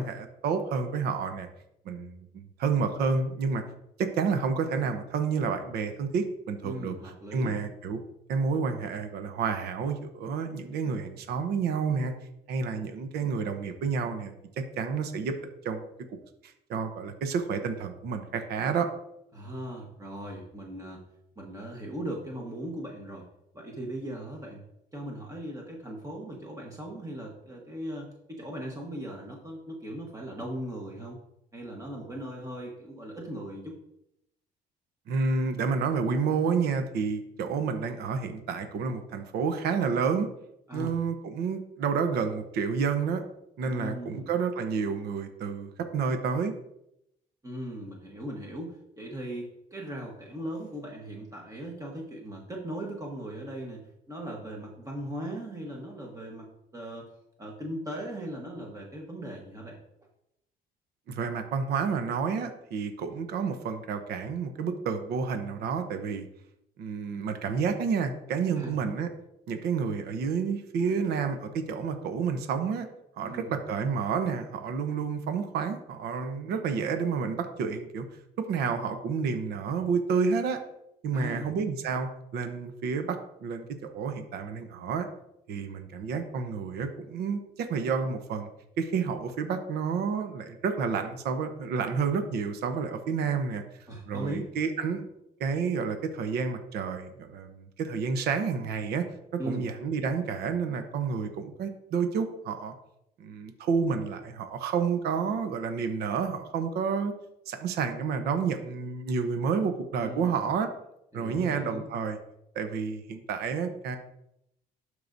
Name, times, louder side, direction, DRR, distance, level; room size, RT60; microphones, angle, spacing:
voice 1, 0.0-1.5 1.8-3.6 4.0-8.0 8.3-12.1 12.5-15.3 15.6-15.8 16.4-18.9 35.1-40.3 40.7-43.2 43.6-46.5 61.1-66.2 66.8-69.1 69.5-72.9 73.2-78.1 78.4-80.6 81.0-85.1 85.5-88.5 88.8-95.1 95.4-99.1 99.3-102.7 103.2-107.1 107.5-110.7 111.1-112.2 112.5-114.0, right 5 dB, 70° right, 7 dB, 0.9 m, -30 dB
voice 2, 6.6-7.6 19.3-21.0 21.4-23.3 23.5-24.6 24.9-31.2 31.5-33.8 40.7-41.0 43.6-44.3 47.4-57.1 57.4-59.8 68.5-68.8 73.2-73.6 81.1-81.5 93.9-94.5 99.4-99.7 110.0-110.4 111.1-111.9, right 1 dB, 20° right, -1 dB, 1.3 m, -38 dB
12.0 x 4.8 x 2.6 m, 0.80 s
cardioid pair, 110°, 17 cm